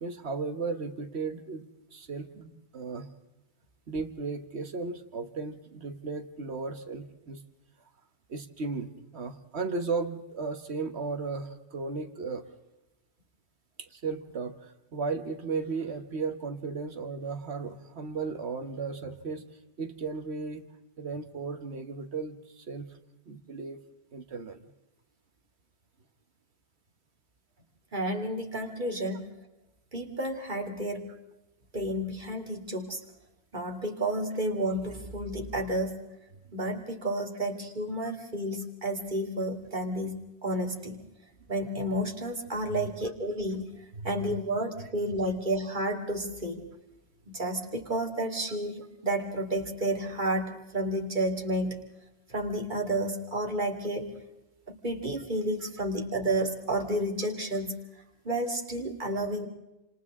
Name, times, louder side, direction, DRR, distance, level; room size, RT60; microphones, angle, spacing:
voice 1, 0.0-1.6 1.9-3.1 3.9-7.4 8.3-12.4 13.8-19.4 19.8-20.6 21.0-22.9 23.3-23.8 24.1-24.7 29.1-29.2 42.7-42.9 43.9-44.4 55.6-55.7, right 4 dB, 70° right, 8 dB, 1.5 m, -35 dB
voice 2, 27.9-29.3 29.9-31.1 31.7-33.0 33.5-36.0 36.5-41.0 41.5-43.7 44.0-46.6 47.3-51.8 52.3-54.1 54.7-57.8 58.2-59.5, right 1 dB, 45° right, 2 dB, 2.5 m, -31 dB
29.0 x 26.5 x 3.7 m, 0.96 s
omnidirectional pair, 1.1 m